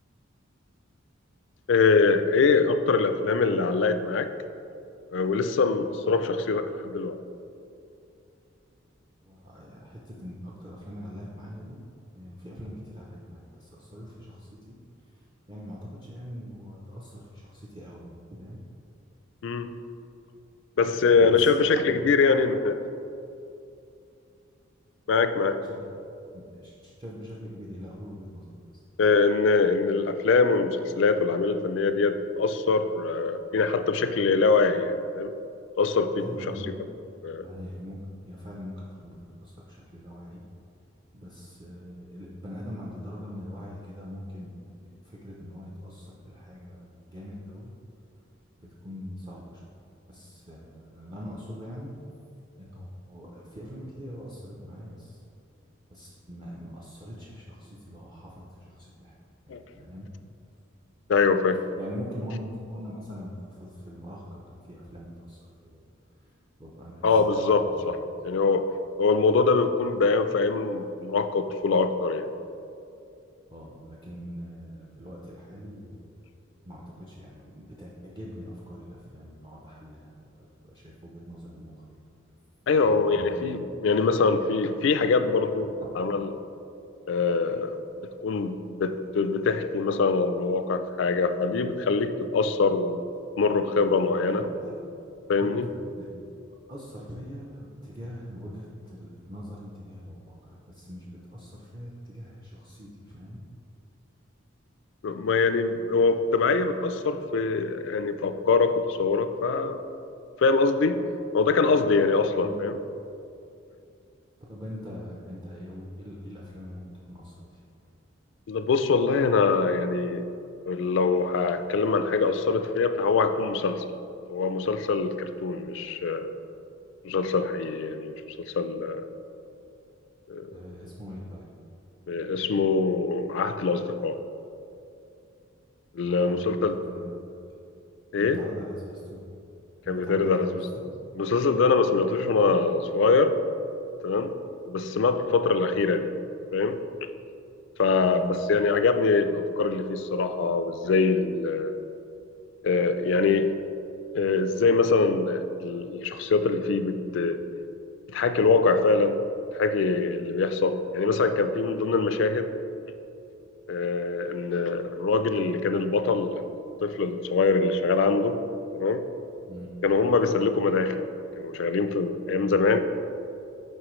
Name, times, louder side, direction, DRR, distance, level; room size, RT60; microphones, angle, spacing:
voice 1, 1.7-4.3 5.1-7.2 19.4-19.7 20.8-22.7 25.1-25.6 29.0-35.3 35.8-36.3 37.2-37.5 59.5-59.6 61.1-61.6 67.0-67.9 68.2-68.7 69.0-72.3 82.7-86.3 87.1-87.8 88.2-93.0 93.4-94.4 95.3-95.7 105.0-109.8 110.4-111.0 111.3-112.8 118.5-120.3 120.7-123.8 124.3-126.3 127.0-129.0 130.3-130.5 132.1-134.2 135.9-136.8 138.1-138.4 139.9-140.5 141.2-143.3 144.0-144.3 144.7-146.1 146.5-147.1 147.8-151.8 152.6-153.5 154.1-157.4 158.1-159.2 159.5-162.5 163.7-168.4 168.7-169.0 169.8-171.1 171.4-172.8, left 4 dB, 60° left, 9 dB, 0.3 m, -23 dB
voice 2, 9.2-11.8 12.1-14.8 15.1-18.6 21.2-22.4 25.7-25.8 26.3-28.8 36.2-36.7 37.4-38.0 38.2-40.4 41.1-44.5 44.8-47.7 48.6-49.6 50.1-51.9 52.6-55.2 55.9-59.2 59.5-60.1 61.8-65.8 66.6-68.0 73.5-76.2 76.6-82.0 82.8-83.4 94.3-94.8 95.4-96.2 96.7-103.4 112.4-112.7 114.5-117.6 130.5-131.5 136.0-137.0 138.2-139.3 139.5-140.9 145.7-145.8 148.0-148.2 169.5-169.7 172.4-172.6, equal, 25° right, -5 dB, 0.5 m, -42 dB
9.7 x 3.7 x 3.1 m, 2.6 s
head